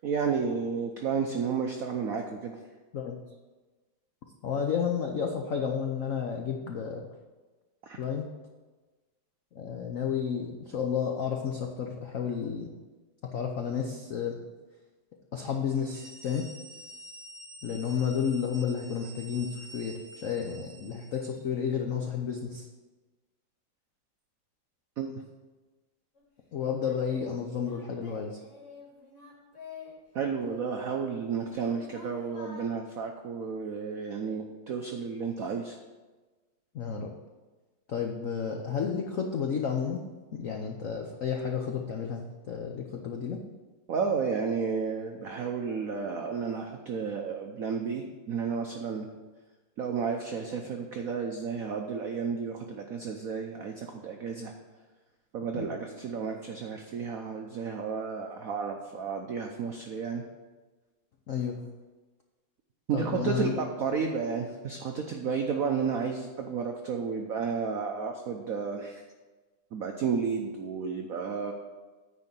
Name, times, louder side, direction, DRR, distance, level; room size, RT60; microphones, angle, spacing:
voice 1, 0.0-2.6 7.8-8.0 25.0-25.2 30.1-35.8 43.9-49.1 49.8-54.5 55.3-60.2 62.9-69.0 69.7-71.5, right 5 dB, 75° right, 3 dB, 0.7 m, -32 dB
voice 2, 4.4-7.0 8.0-8.3 9.5-12.7 13.3-14.4 15.3-16.4 17.6-22.6 26.5-28.4 36.7-37.1 37.9-40.0 40.3-43.4 55.5-55.7 61.3-61.6 62.9-63.6, left 7 dB, 85° left, 2 dB, 0.7 m, -31 dB
sound 1, 15.8-21.5, right 2 dB, 15° right, 0.7 m, -48 dB
Singing, 26.2-26.3 26.8-30.0 30.3-32.6, left 4 dB, 45° left, 2.8 m, -48 dB
9.6 x 4.8 x 7.5 m, 1.3 s
omnidirectional pair, 2.4 m